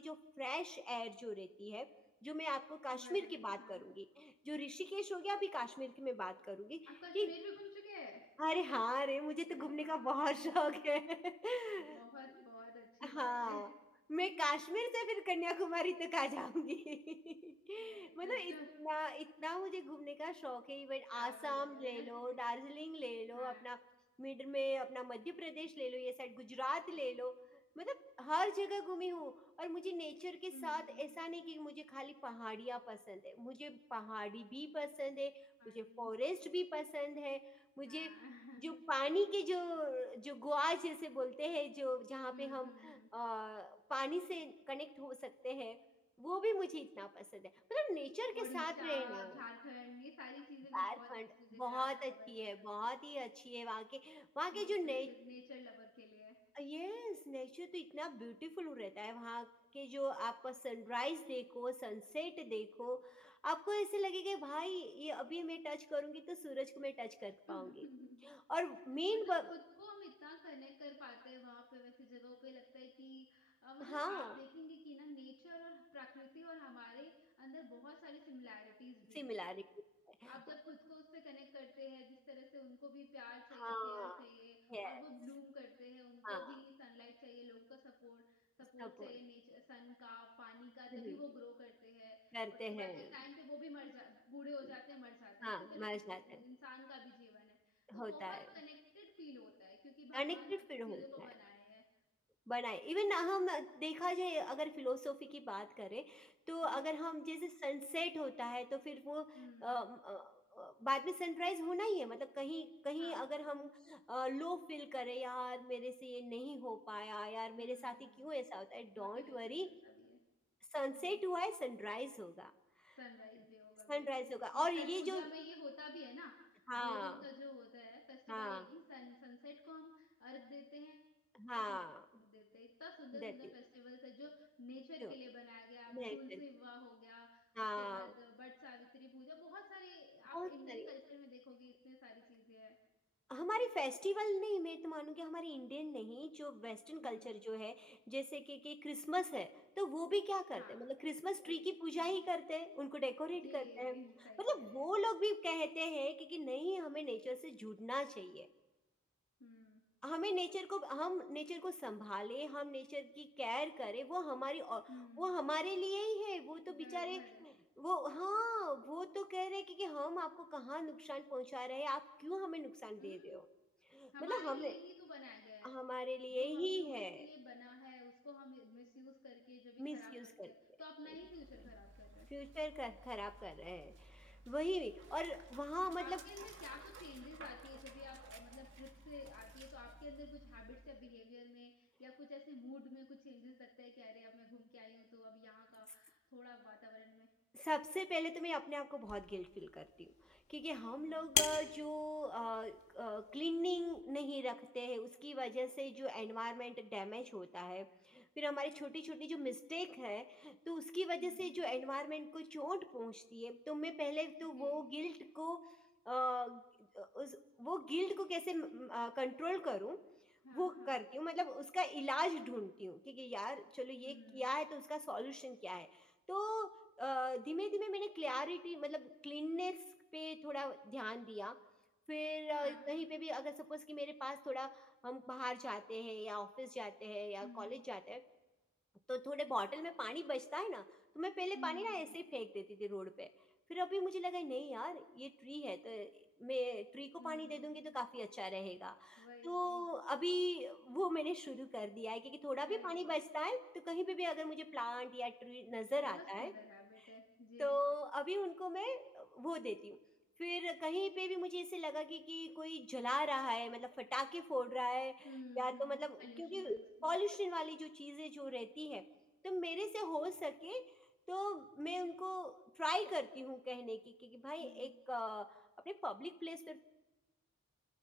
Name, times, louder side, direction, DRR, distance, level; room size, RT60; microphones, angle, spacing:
voice 1, 0.0-1.9 2.2-6.8 7.1-7.3 8.4-11.2 11.4-12.0 13.0-13.7 14.1-23.8 24.2-29.3 29.6-35.3 35.7-37.4 37.8-38.1 38.6-45.8 46.2-49.3 50.7-55.1 56.5-59.5 59.7-67.7 68.3-69.4 73.8-74.3 79.1-79.6 80.2-80.3 83.6-84.2 84.7-85.0 86.2-86.5 88.8-89.1 90.9-91.2 92.3-93.1 95.4-96.4 97.9-98.4 100.1-101.3 102.5-119.7 120.7-122.5 122.8-122.9 123.9-125.2 126.7-127.2 128.3-128.6 131.4-132.0 133.2-133.5 135.0-135.1 135.9-136.4 137.6-138.1 140.3-140.9 143.3-149.5 149.8-154.0 154.4-158.5 160.0-164.8 165.2-173.4 173.9-174.7 175.6-177.2 179.8-180.5 182.3-186.2 197.5-215.6 216.0-216.6 216.9-220.0 220.5-225.9 226.3-226.7 227.0-229.8 230.1-231.5 232.1-238.2 239.1-240.8 241.1-243.3 243.7-246.1 246.4-256.5 257.6-260.0 260.4-265.3 265.5-269.0 269.4-270.8 271.3-275.4 275.8-276.8, left 1 dB, 5° left, 6 dB, 1.2 m, -41 dB
voice 2, 2.9-3.8 6.9-8.2 9.5-10.7 11.8-13.7 17.8-18.7 21.1-22.4 23.3-23.7 30.5-31.0 35.6-36.1 37.9-38.7 42.3-43.1 48.3-52.9 54.5-56.4 67.5-68.2 69.2-79.4 80.3-100.5 100.9-101.8 106.7-106.9 109.3-109.9 113.0-113.2 117.6-118.3 119.0-120.2 120.9-121.2 122.9-131.1 131.5-131.9 132.2-137.5 137.8-142.8 147.0-147.5 150.5-150.8 151.5-152.2 153.4-154.9 159.4-159.8 164.9-165.2 166.7-167.5 173.0-173.4 174.1-175.7 176.3-182.3 186.0-197.3 201.0-201.5 211.2-211.7 214.5-214.8 220.4-221.0 224.0-224.5 232.6-233.1 237.4-237.7 241.5-242.2 247.2-247.9 249.2-249.9 252.6-253.1 255.9-257.8 265.2-267.1 274.6-274.9, left 3 dB, 85° left, -1 dB, 2.3 m, -53 dB
Dog, 181.1-191.1, right 3 dB, 55° right, 2.1 m, -58 dB
sound 1, 199.0-204.0, left 7 dB, 30° left, 2.2 m, -43 dB
29.0 x 21.0 x 5.7 m, 1.1 s
head